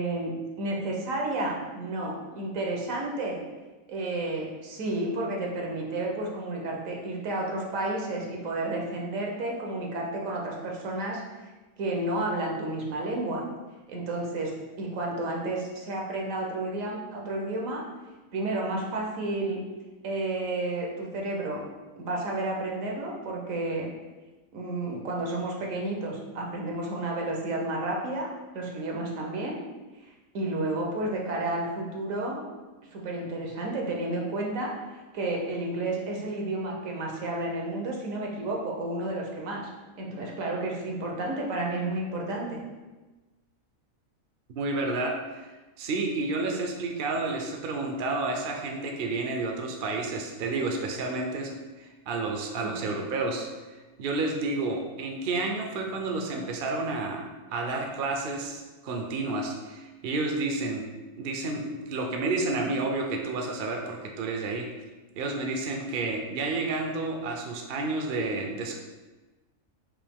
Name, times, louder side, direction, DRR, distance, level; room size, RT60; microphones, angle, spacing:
voice 1, 0.0-3.4 3.9-11.2 11.8-13.5 13.9-17.8 18.3-19.6 20.0-21.6 22.0-23.9 24.5-29.6 30.3-32.4 32.9-34.7 35.1-39.7 40.0-42.6 52.6-52.9, right 2 dB, 75° right, 0 dB, 1.2 m, -31 dB
voice 2, 44.6-45.5 45.8-53.5 54.0-60.8 61.2-64.7 65.2-68.8, right 3 dB, 60° right, 2 dB, 0.6 m, -30 dB
5.2 x 2.7 x 3.5 m, 1.2 s
omnidirectional pair, 1.4 m